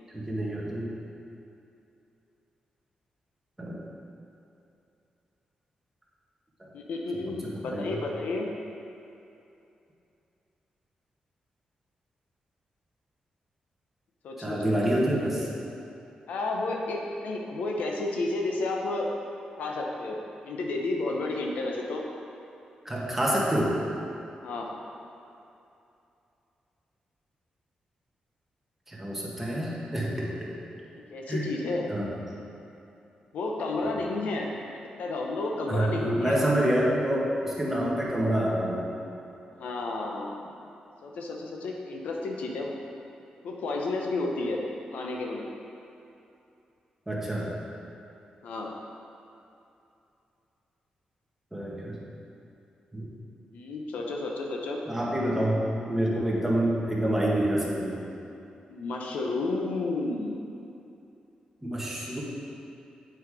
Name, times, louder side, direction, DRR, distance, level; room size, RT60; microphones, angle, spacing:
voice 1, 0.1-0.9 3.6-3.8 6.6-6.7 7.3-8.0 14.4-15.5 22.8-23.8 28.9-30.6 31.3-31.5 31.9-32.1 33.8-33.9 35.7-38.9 47.1-47.5 51.5-52.0 52.9-53.1 54.9-55.6 55.9-58.0 61.6-62.2, right 1 dB, 10° right, -5 dB, 1.6 m, -27 dB
voice 2, 6.7-8.5 14.2-14.9 16.3-19.1 19.6-20.2 20.4-22.0 24.4-24.7 31.1-31.9 33.3-36.4 39.6-40.5 41.0-42.8 43.4-44.6 44.9-45.4 48.4-48.7 53.5-54.8 58.7-60.4, left 2 dB, 90° left, 0 dB, 0.9 m, -31 dB
7.7 x 5.8 x 4.9 m, 2.7 s
cardioid pair, 95°, 3 cm